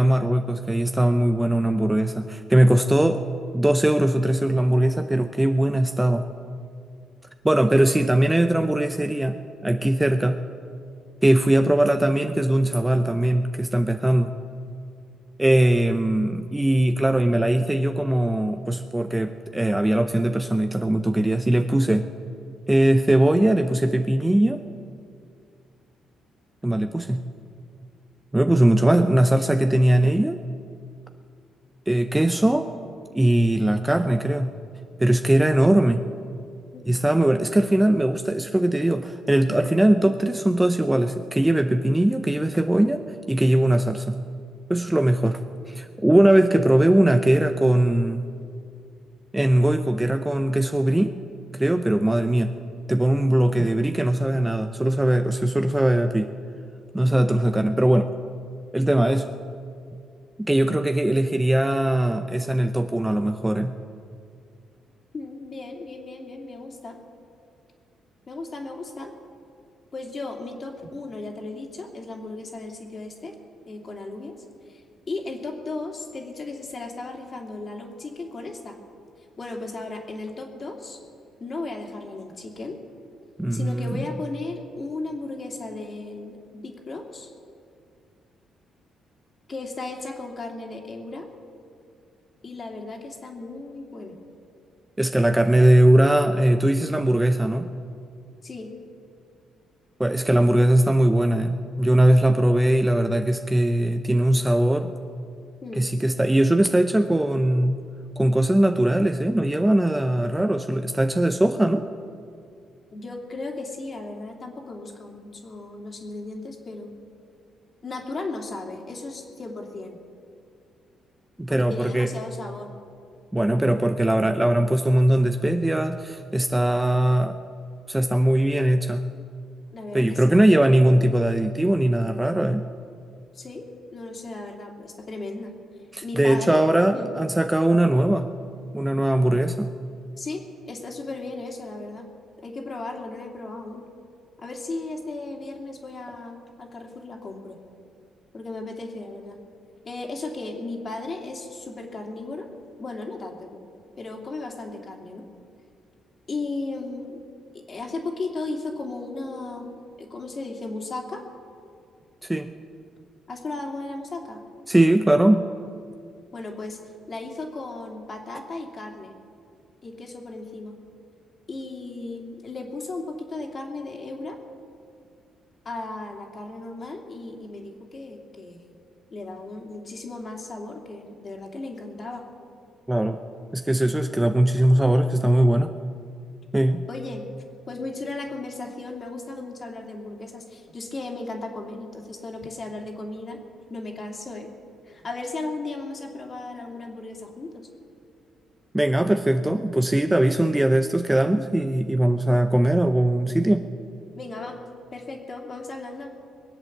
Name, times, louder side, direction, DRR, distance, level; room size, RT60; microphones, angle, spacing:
voice 1, 0.0-3.2 3.5-6.3 7.4-9.4 9.6-10.4 11.2-14.3 15.4-22.0 22.7-24.6 26.6-27.2 28.3-30.4 31.9-32.7 33.1-34.5 35.0-36.0 36.9-43.0 43.3-44.2 44.7-45.4 45.7-48.3 49.3-51.1 51.6-52.5 52.9-56.3 56.9-58.1 58.7-59.3 60.5-63.7 83.4-84.0 95.0-97.7 100.0-104.9 105.8-107.8 108.2-111.8 121.4-122.1 123.3-127.3 127.9-129.0 129.9-132.6 135.9-138.3 138.7-139.7 162.3-162.5 164.7-165.5 182.9-183.2 183.5-185.7 186.5-186.8 198.7-203.7, right 1 dB, 10° right, 7 dB, 0.6 m, -20 dB
voice 2, 7.5-7.8 36.7-36.9 57.0-57.2 65.1-67.0 68.3-69.1 69.9-73.3 73.7-74.4 74.7-78.8 79.4-81.0 81.4-82.8 83.5-87.3 89.5-91.3 92.4-94.1 98.4-98.7 105.6-105.9 112.9-116.9 117.8-120.0 121.5-122.7 129.7-130.4 133.3-135.5 136.0-136.6 136.9-137.1 140.2-142.1 142.4-143.8 144.4-147.6 148.3-149.4 149.8-152.5 152.8-153.7 154.0-155.2 156.3-157.2 157.5-159.7 160.0-161.2 163.3-164.4 166.3-166.8 167.1-169.1 169.8-170.8 171.5-174.4 175.6-178.7 179.1-182.2 186.9-187.3 187.7-193.4 193.7-194.5 194.9-197.7 204.2-204.6 204.9-206.1, left 3 dB, 40° left, 2 dB, 2.6 m, -35 dB
22.0 x 8.1 x 7.3 m, 2.4 s
cardioid pair, 90°, 0 cm